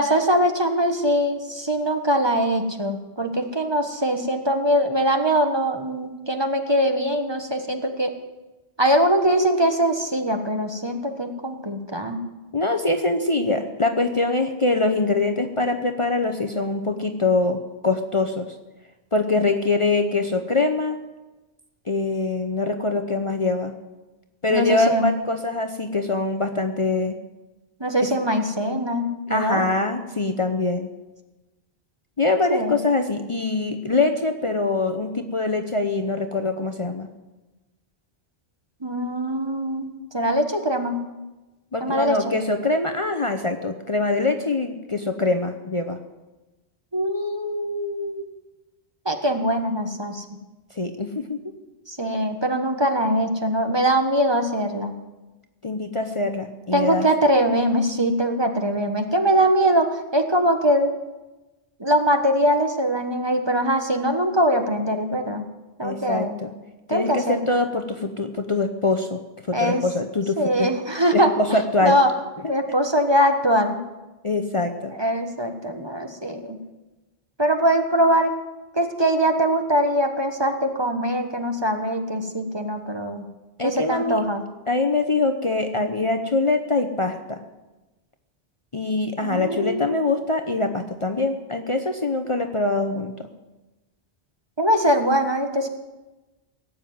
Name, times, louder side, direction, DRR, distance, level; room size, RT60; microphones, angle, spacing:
voice 1, 0.0-8.1 8.8-12.2 24.5-25.1 27.8-29.6 32.5-32.8 38.8-41.0 41.8-42.4 46.9-48.3 49.0-50.2 51.9-54.9 56.7-59.9 60.1-60.9 61.8-65.4 65.8-66.4 66.9-67.5 69.5-69.8 70.4-71.3 71.8-72.1 72.5-73.8 75.0-76.6 77.4-78.3 78.7-83.2 83.6-84.4 89.2-90.1 94.6-95.7, equal, 25° right, 5 dB, 1.3 m, -22 dB
voice 2, 12.5-18.5 19.1-21.0 21.9-23.7 24.4-27.2 29.3-30.9 32.2-37.1 41.7-46.0 50.7-51.4 55.6-57.1 65.8-66.5 66.9-69.2 69.5-70.7 71.1-72.0 72.4-72.5 74.2-74.9 83.6-84.2 84.7-87.4 88.7-93.1, left 3 dB, 30° left, 6 dB, 0.9 m, -23 dB
18.0 x 7.4 x 9.4 m, 1.1 s
omnidirectional pair, 1.0 m